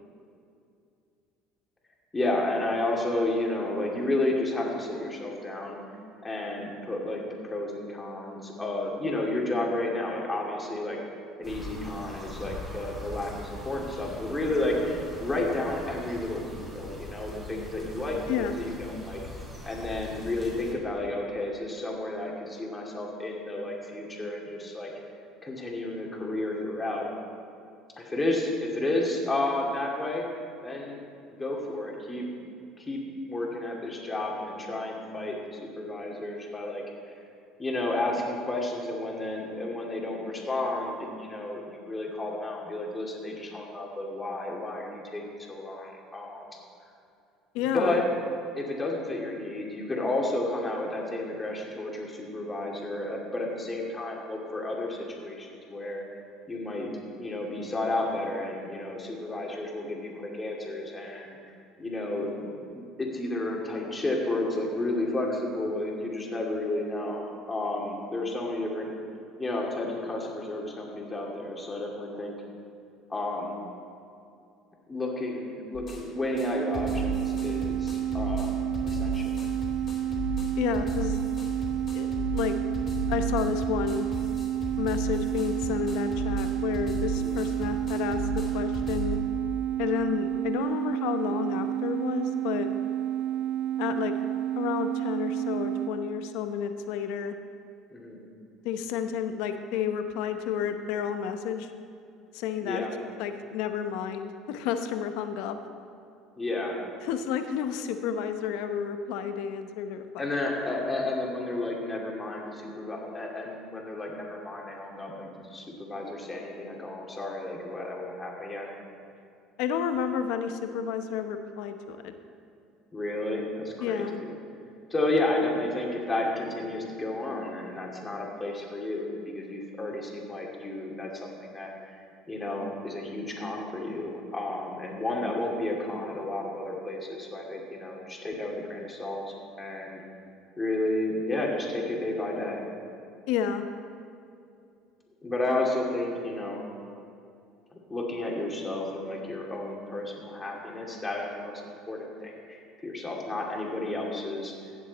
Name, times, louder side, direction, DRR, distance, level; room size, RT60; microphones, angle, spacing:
voice 1, 2.1-5.8 6.2-11.0 11.4-19.2 19.6-24.9 25.4-27.1 28.0-30.2 30.6-31.0 31.3-32.3 32.8-33.0 33.3-36.8 37.6-45.2 45.5-46.4 47.6-48.0 48.5-56.0 56.5-56.9 57.2-61.4 61.8-68.9 69.4-72.3 73.1-73.6 74.9-78.5 78.8-79.3 87.1-87.4 97.9-98.2 102.6-102.9 106.4-106.7 110.2-118.7 122.9-124.3 124.9-131.9 132.3-140.0 140.6-142.6 145.2-146.6 147.7-151.5 151.9-154.5, left 2 dB, 20° left, -2 dB, 2.5 m, -32 dB
sound 1, 11.4-20.7, left 1 dB, 15° right, 3.0 m, -41 dB
voice 2, 47.5-48.0 80.5-81.2 81.9-82.6 83.1-84.1 84.8-89.2 89.8-92.7 93.8-94.1 94.6-97.3 98.6-101.7 102.3-102.8 103.2-105.6 107.0-110.0 119.6-122.1 123.8-124.2 143.3-143.6, left 8 dB, 75° left, 8 dB, 0.8 m, -31 dB
sound 2, 75.7-76.0 76.4-76.5 76.7-89.1, equal, 35° left, 2.9 m, -34 dB
sound 3, 76.3-95.9, right 12 dB, 75° right, 0.6 m, -30 dB
16.0 x 7.4 x 4.1 m, 2.5 s
supercardioid pair, 95°, 0 cm